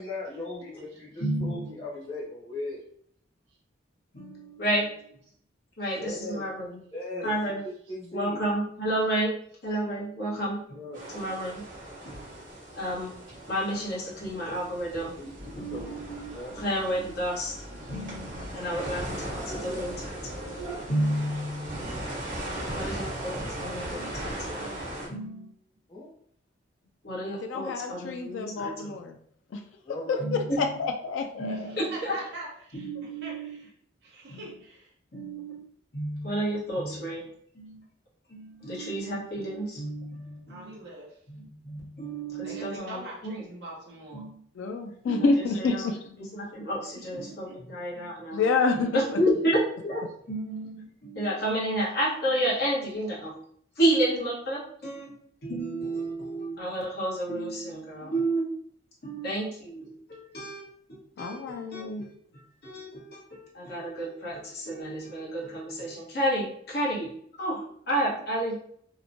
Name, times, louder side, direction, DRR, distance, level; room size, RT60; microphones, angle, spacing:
voice 1, 0.0-2.8 6.0-6.4 6.9-7.3 7.6-8.4 10.8-11.1 14.5-14.6 14.9-16.0 16.3-16.6 18.8-18.9 19.4-19.8 25.9-26.1 29.9-30.2, left 2 dB, 25° left, -7 dB, 0.5 m, -38 dB
voice 2, 1.2-1.7 4.1-4.9 5.8-6.8 7.2-7.6 8.1-9.3 9.6-11.6 12.0-12.3 12.7-13.1 13.5-15.2 15.6-17.6 17.9-20.0 20.9-21.7 22.7-24.8 25.1-25.5 27.0-29.0 30.2-30.7 31.4-32.1 32.7-33.5 34.3-34.4 35.1-35.6 35.9-37.3 37.5-37.8 38.3-40.8 41.3-43.4 44.1-44.4 45.0-45.3 45.6-45.9 46.2-48.4 48.9-53.3 53.8-55.1 55.4-58.5 59.0-60.6 61.2-62.1 62.6-68.6, right 1 dB, 55° left, -5 dB, 1.0 m, -31 dB
sound 1, 10.9-25.1, right 1 dB, 40° right, 1.1 m, -38 dB
sound 2, 15.4-20.8, right 1 dB, 10° right, 0.8 m, -43 dB
voice 3, 27.5-29.2 29.5-29.6 30.1-30.2 30.6-31.7 44.6-46.2 48.3-49.2 61.2-62.1, left 4 dB, 80° left, 5 dB, 0.3 m, -28 dB
voice 4, 31.5-33.7 34.0-34.9 40.5-41.2 42.4-44.3 47.0-47.6, right 2 dB, 60° right, -3 dB, 0.6 m, -44 dB
3.0 x 2.1 x 2.6 m, 0.64 s
head